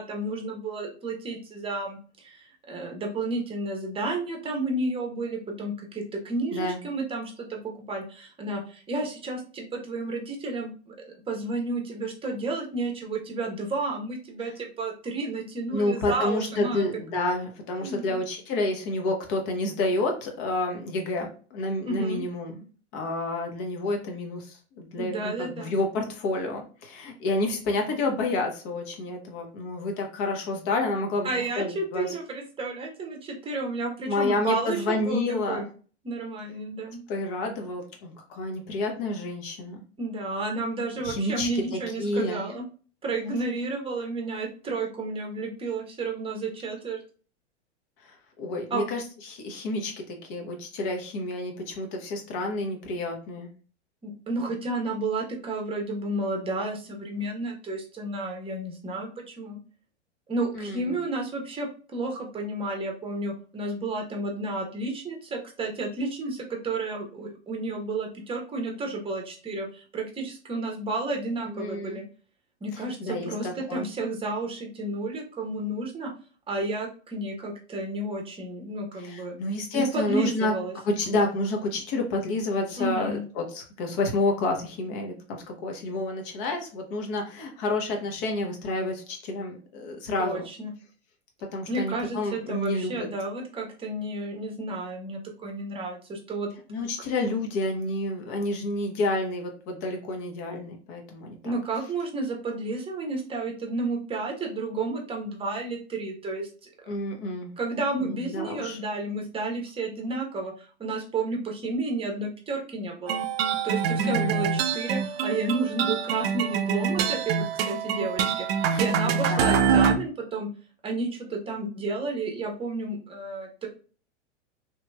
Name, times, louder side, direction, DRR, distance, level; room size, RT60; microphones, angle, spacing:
voice 1, 0.0-7.6 7.9-16.9 17.8-18.2 21.9-22.2 25.0-25.7 31.2-35.2 35.5-35.7 36.0-37.0 40.0-42.6 43.0-47.0 48.7-48.8 54.0-59.6 60.3-72.0 72.6-76.1 76.5-79.4 79.7-80.7 82.8-83.2 90.2-90.7 91.7-96.5 101.4-106.7 107.6-113.2 113.6-120.5 120.8-123.7, right 2 dB, 15° right, 2 dB, 0.8 m, -31 dB
voice 2, 15.7-22.7 22.9-31.3 31.6-32.1 34.1-35.7 37.1-39.8 41.0-42.4 48.0-53.5 60.5-61.0 71.5-72.0 72.7-73.9 79.0-80.5 80.8-85.1 85.6-90.4 91.5-92.9 96.7-101.5 106.9-107.5 108.0-108.8 114.0-114.3 118.7-119.7, left 2 dB, 45° left, 3 dB, 1.1 m, -29 dB
sound 1, 113.1-119.9, right 7 dB, 55° right, 0.5 m, -25 dB
3.1 x 2.9 x 2.2 m, 0.39 s
hypercardioid pair, 105°, 36 cm